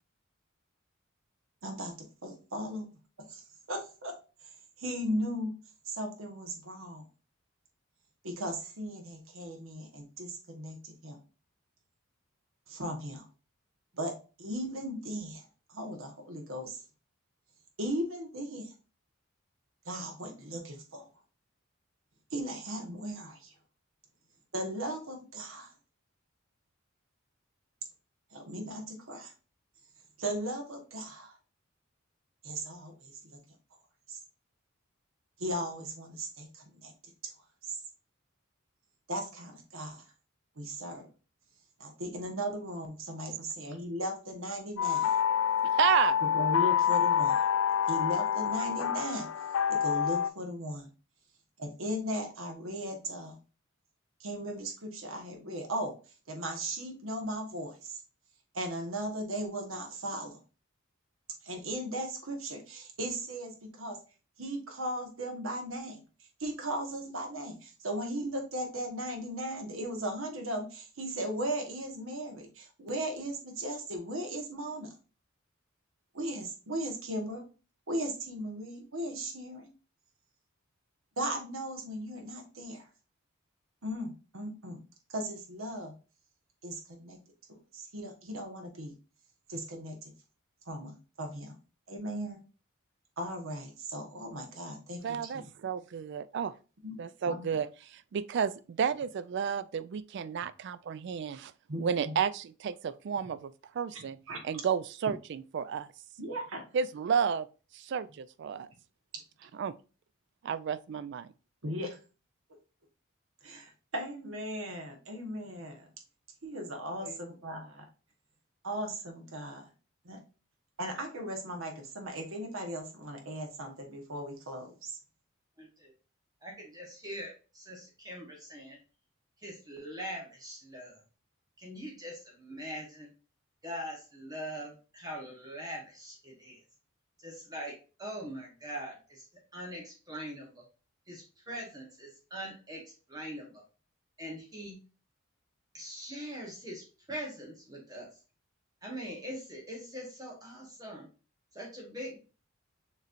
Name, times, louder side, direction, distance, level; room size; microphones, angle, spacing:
voice 1, 1.6-1.9 2.2-2.9 3.3-3.4 3.7-4.1 4.8-5.5 5.9-7.0 8.2-11.2 12.7-13.3 13.9-14.1 14.4-15.4 15.7-16.8 17.8-18.7 19.8-21.0 22.3-23.5 24.5-25.7 28.3-29.3 30.2-31.3 32.4-33.4 34.1-34.2 35.4-36.9 37.6-37.8 39.1-40.0 40.6-41.1 41.8-45.2 46.2-47.4 47.9-49.3 49.7-50.9 51.6-53.4 54.2-55.9 56.3-58.0 58.5-60.4 61.4-64.0 64.4-66.0 66.4-74.9 76.1-77.4 77.9-79.7 81.2-82.9 83.8-84.8 85.1-85.9 86.6-87.2 87.5-88.9 89.5-90.0 90.7-91.5 91.9-92.4 93.2-95.5 96.8-97.0 97.3-97.4 101.7-102.1 103.9-104.4 106.2-106.6 111.6-112.0 113.4-115.9 116.4-117.8 118.6-119.6 120.0-120.2 120.8-125.0, right 1 dB, 80° right, 1.2 m, -37 dB
sound 1, 44.8-50.3, left 8 dB, 80° left, 0.3 m, -27 dB
voice 2, 45.8-46.2 95.0-96.5 97.0-101.5 101.8-104.2 104.4-105.9 106.7-107.5 107.7-108.7 109.6-109.8 110.4-111.3, right 7 dB, 55° right, 0.3 m, -31 dB
voice 3, 125.6-125.9 126.4-128.8 129.4-131.0 131.6-133.1 133.6-136.6 137.2-137.7 138.0-139.2 139.5-140.6 141.1-142.8 143.1-143.6 144.2-144.8 145.7-148.1 148.8-151.1 151.5-152.2, equal, 20° right, 1.1 m, -42 dB
6.6 x 3.1 x 2.5 m
head